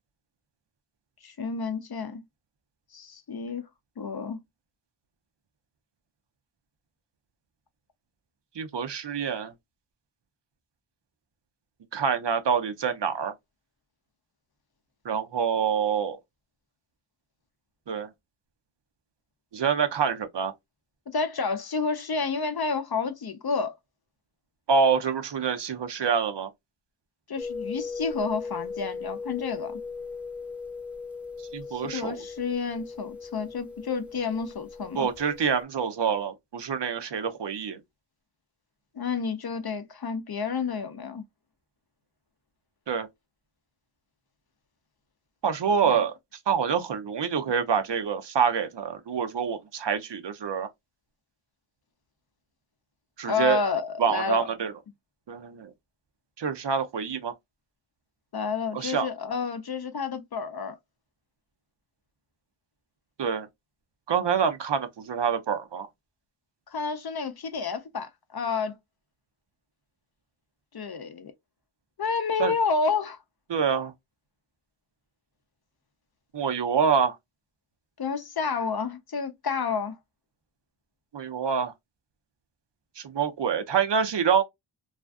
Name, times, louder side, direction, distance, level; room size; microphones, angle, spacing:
voice 1, 1.2-2.2 2.9-3.7 4.0-4.4 21.1-23.7 27.3-29.8 31.7-35.1 38.9-41.2 45.9-46.0 53.2-54.5 58.3-60.8 66.7-68.8 70.7-71.3 72.0-73.2 78.0-79.9, left 5 dB, 50° left, 0.5 m, -30 dB
voice 2, 8.6-9.5 11.9-13.3 15.0-16.2 17.9-18.1 19.5-20.5 24.7-26.5 31.5-32.2 35.0-37.8 42.9-43.1 45.4-46.1 46.5-50.7 53.2-53.6 54.0-54.7 55.3-55.7 56.4-57.3 58.7-59.1 63.2-63.5 64.1-65.9 72.4-72.5 73.5-73.9 76.3-77.2 81.1-81.7 83.0-84.4, right 6 dB, 60° right, 0.5 m, -26 dB
sound 1, 27.4-35.6, left 4 dB, 5° right, 0.5 m, -38 dB
2.4 x 2.4 x 2.2 m
wide cardioid pair, 40°, 50 cm